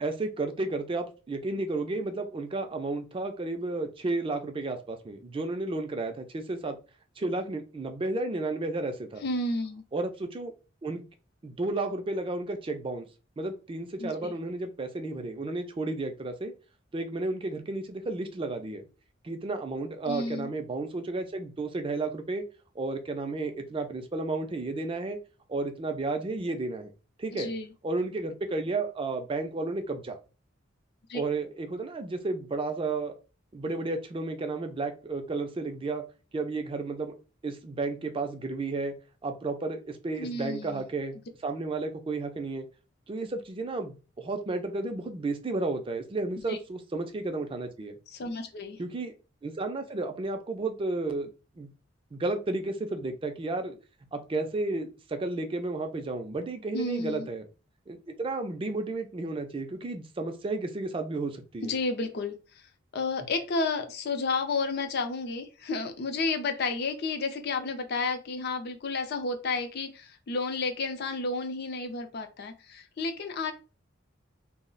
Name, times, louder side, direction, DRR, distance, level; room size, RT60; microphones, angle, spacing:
voice 1, 0.0-6.8 7.2-9.2 9.9-10.5 10.8-11.0 11.4-13.1 13.4-16.5 16.9-18.9 19.2-22.4 22.8-25.2 25.5-26.9 27.2-27.5 27.8-30.2 31.1-33.1 33.5-36.0 36.3-37.1 37.4-38.9 39.2-41.2 41.4-42.7 43.1-47.9 48.8-49.1 49.4-51.3 51.6-51.7 52.1-53.8 54.1-57.5 57.9-61.7, right 2 dB, 25° right, 6 dB, 0.4 m, -32 dB
voice 2, 9.2-9.8 14.0-14.3 20.0-20.5 27.3-27.7 31.1-31.2 40.2-40.9 46.5-46.6 48.1-48.8 56.7-57.3 61.6-62.7 62.9-73.5, left 3 dB, 55° left, 6 dB, 0.5 m, -31 dB
2.3 x 2.0 x 3.7 m, 0.33 s
head